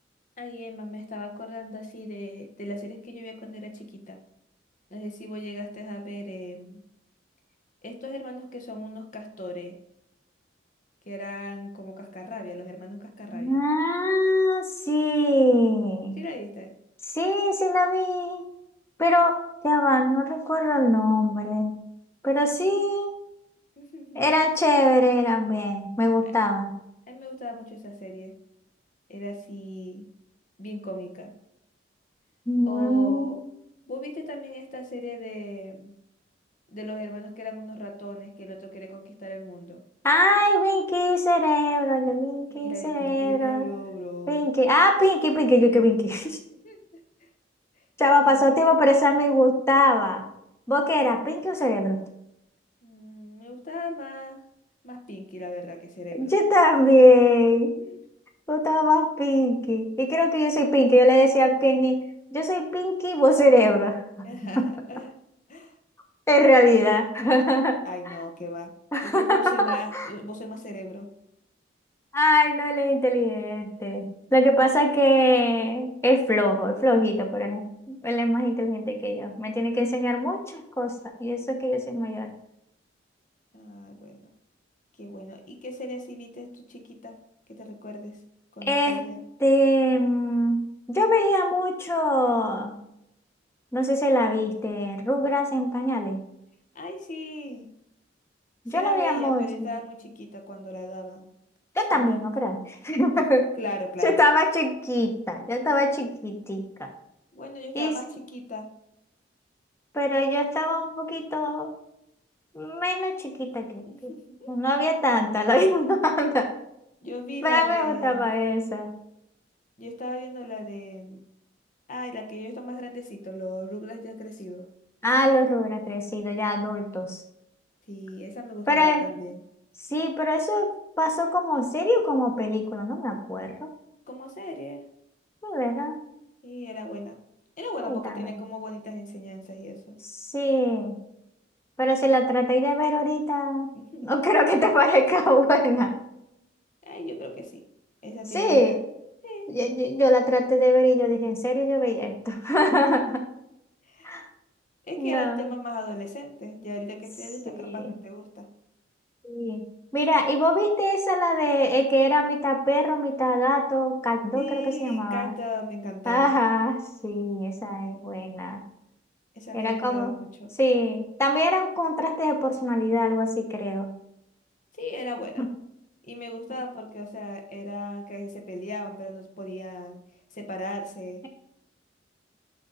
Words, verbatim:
Ay, Emma, me estaba acordando así de, de las series que yo veía cuando era chiquita. No sé si vos llegaste a ver eh, estos hermanos que son unos castores, que eran como cascarrabias, los hermanos cascarrabias. Ah, ¿Sí sí. la viste? Sí, sí la vi. Pero ya va, no recuerdo el nombre. Pero sí, era chévere, eran bien, me A, gustaban. a mí me gustaba mucho esa serie. Era así, bien cómica. O, Mm, ¿vos viste también esta serie de, de los hermanos que eran unos ratones, que el otro quería conquistar el mundo? Ay, Pinky Cerebro, de Pinky La de Pinky Cerebro. Cerebro. Pinky, ah, Pinky, Pinky, yo que Pinky. Chava, pasó tiempo, pero esa me gustaba. ¿Vos qué eras, Pinky o Cerebro? Mm, me gustaba más, más Pinky, la verdad, que Cerebro. Yo también. Me gustaba más Pinky. Y creo que yo soy Pinky. Yo le decía a Kenny, yo soy Pinky, vos Cerebro. En realidad. Ay, no, qué va. Yo creo que vos sos más, vos sos más cerebro. Ay, no, él es inteligente. Lo que pasa es que es flojo, es flojito, pero él, él es más inteligente que yo. Me tiene que enseñar muchas cosas y eso es que yo soy mayor. Ay, bueno, qué bueno. ¿Y qué serie así viste tu chiquita que te recuerdes con nostalgia? Este, mm, yo veía mucho, no sé si la viste, Rugras en pañales. Ay, sí. Yo Sí la la veía veía, pero mucho. estaba muy chiquita cuando la daban. Yo también, no creo. Claro, Yo claro. estaba chiquita, yo estaba chiquitica. Bueno, yo estaba Y más chiquita. pero yo estaba un poquito menos chiquita que que- no había tanta, no había tanta. Yo vi Pero la me de... gustaba esa. Yo estaba viendo la de... Ay, la que yo está más grandecito, los Rugrats ya crecidos. Ah, los Rugrats crecidos, ya adultos. Sí, esa me Pero gustaba también. sí, pero eso pasó como serie o como película, no me acuerdo. Como serie. ¿No verdad? Sí, era buena. Era buena Sí, porque tiene también. como bonitas enseñanzas y eso. Sí, pero si la traté de ver ahorita, no creo que te parezca buena. Ay, yo creo que sí. Esa tiene... Sí, yo, yo- yo la traté de ver y yo dije, ¿en serio yo veía esto? Es que eran No, temas más adolescentes. Ya el día que esté adulta capaz no sí. te gusta. Sí. Mira, ¿y vos viste esa la de eh, que era mitad perro, mitad gato, cat dog creo que se Sí, llamaba? Cata me encantaba. Ajá, sí, esa es buena. Esa me Era recordaba como, mucho. sí, también era un contraste de personalidad, algo así creo. Sí, era buena. Y me gustaba porque, o sea, era que se peleaban, pero no podían separarse.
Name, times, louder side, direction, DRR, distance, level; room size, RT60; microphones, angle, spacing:
voice 1, 0.4-4.2 4.9-6.8 7.8-9.7 11.0-13.6 16.2-16.7 23.8-24.2 27.1-28.3 29.1-30.0 30.6-31.3 32.7-33.4 33.9-35.9 36.7-39.8 42.5-44.5 46.6-46.8 48.2-48.4 52.8-54.4 54.8-56.3 57.8-58.0 64.2-65.1 65.5-65.8 67.8-68.7 69.0-71.1 83.5-84.3 85.0-87.1 87.5-88.2 88.6-89.2 96.7-97.7 98.7-101.3 101.9-102.2 103.6-104.2 107.3-108.7 113.8-114.5 117.0-118.3 119.8-121.2 121.9-124.7 127.9-129.4 134.1-134.8 136.4-137.2 137.6-140.0 143.7-144.2 146.8-147.6 148.0-148.8 149.2-149.5 153.9-154.1 154.9-158.5 164.3-166.3 169.3-170.5 174.7-175.4 176.1-180.0 180.3-181.2, left 1 dB, 45° left, 4 dB, 1.2 m, -37 dB
voice 2, 13.3-16.2 17.1-18.4 19.0-19.4 19.6-21.8 22.2-23.1 24.1-26.7 32.5-33.3 40.0-43.7 44.3-46.4 48.0-50.2 50.7-52.0 56.1-57.8 58.5-62.0 62.3-64.2 66.3-67.8 68.9-70.1 72.1-80.9 81.2-82.3 88.7-89.0 89.4-90.6 90.9-92.8 93.7-96.2 98.6-99.7 101.7-103.5 104.0-106.9 107.7-107.9 109.9-111.7 112.5-114.1 114.5-116.5 117.4-118.9 125.0-127.2 128.7-129.0 129.9-130.7 131.0-133.7 135.4-136.0 137.8-138.4 140.3-141.0 141.8-143.7 144.0-145.9 148.3-148.7 149.5-153.2 154.0-154.3 155.0-155.5 157.5-157.9 159.2-159.6 159.9-165.3 166.1-168.6 169.5-170.1 170.6-173.9 175.4-175.5, left 1 dB, 15° left, 3 dB, 1.1 m, -22 dB
11.5 x 4.0 x 4.1 m, 0.81 s
head